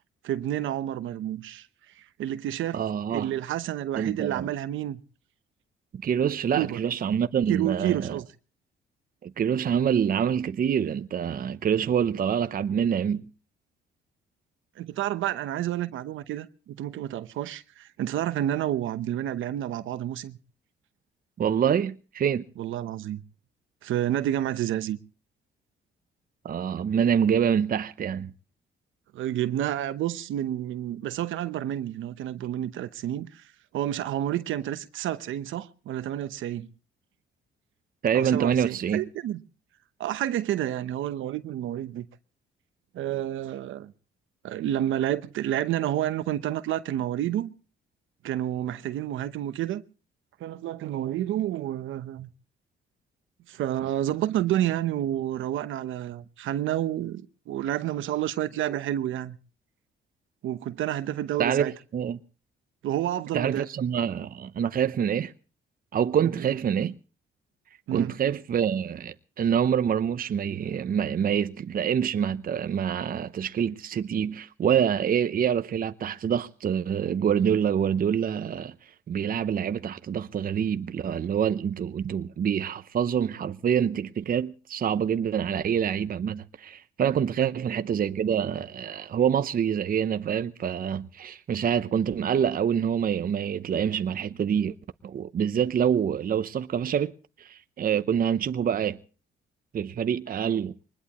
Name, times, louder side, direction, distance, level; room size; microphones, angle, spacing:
voice 1, 0.2-1.7 2.0-2.8 3.1-5.0 6.6-6.8 7.5-8.3 14.8-20.4 22.6-23.2 23.8-25.0 29.1-33.5 33.7-36.7 38.1-39.4 40.0-42.1 42.9-43.9 44.4-47.5 48.2-49.8 50.4-52.3 53.5-59.4 60.4-61.7 62.8-63.7 66.2-66.6 67.9-68.1 87.4-87.6, right 12 dB, 80° right, 1.0 m, -29 dB
voice 2, 2.7-3.3 3.9-4.5 5.9-8.2 9.2-13.3 21.4-22.4 26.4-28.3 38.0-39.1 61.4-62.2 63.3-65.3 65.9-67.0 67.9-78.7 79.1-94.8 95.0-97.1 97.4-99.0 99.7-100.7, right 8 dB, 45° right, 0.8 m, -26 dB
23.0 x 20.0 x 3.1 m
cardioid pair, 90°, 20 cm